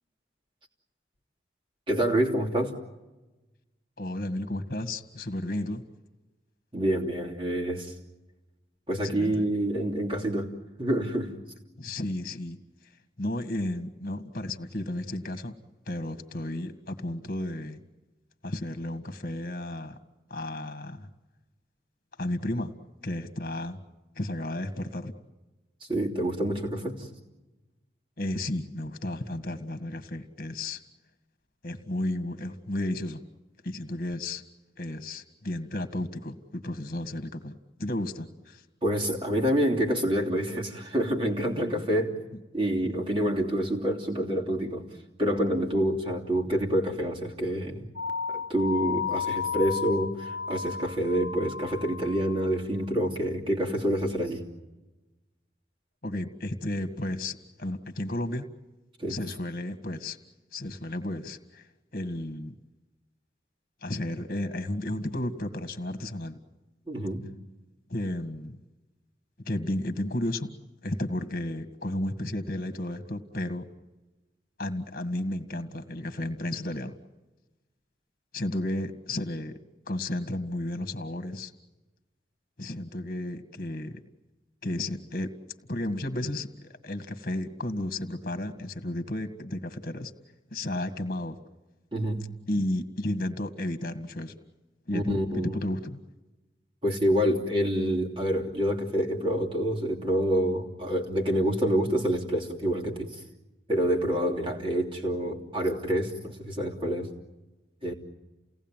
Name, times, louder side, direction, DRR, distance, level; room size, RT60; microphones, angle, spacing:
voice 1, 1.9-2.8 6.7-7.9 8.9-10.5 10.8-11.3 25.9-27.1 38.8-42.2 42.5-44.9 45.2-47.8 48.3-54.4 59.0-59.2 66.9-67.3 91.9-92.2 94.9-95.6 96.8-103.2 103.7-107.1 107.8-107.9, equal, 30° right, 0 dB, 3.1 m, -27 dB
voice 2, 4.0-5.8 9.0-9.4 11.8-12.6 13.2-15.5 15.9-17.8 18.4-20.0 20.3-21.1 22.2-22.7 23.0-23.8 24.2-25.1 28.2-30.8 31.6-33.2 33.6-34.4 34.8-38.6 53.3-53.4 56.0-58.5 59.1-60.2 60.5-61.6 61.9-62.6 63.8-66.4 67.9-68.6 69.4-70.5 70.8-73.6 74.6-77.0 78.3-79.5 79.9-81.5 82.6-84.0 84.6-85.3 85.7-90.1 90.5-91.4 92.5-94.3 94.9-96.0 104.1-104.2, left 1 dB, 50° left, 8 dB, 1.8 m, -33 dB
sound 1, 48.0-52.6, left 6 dB, 80° left, 0.9 m, -33 dB
29.0 x 18.5 x 9.1 m, 1.1 s
head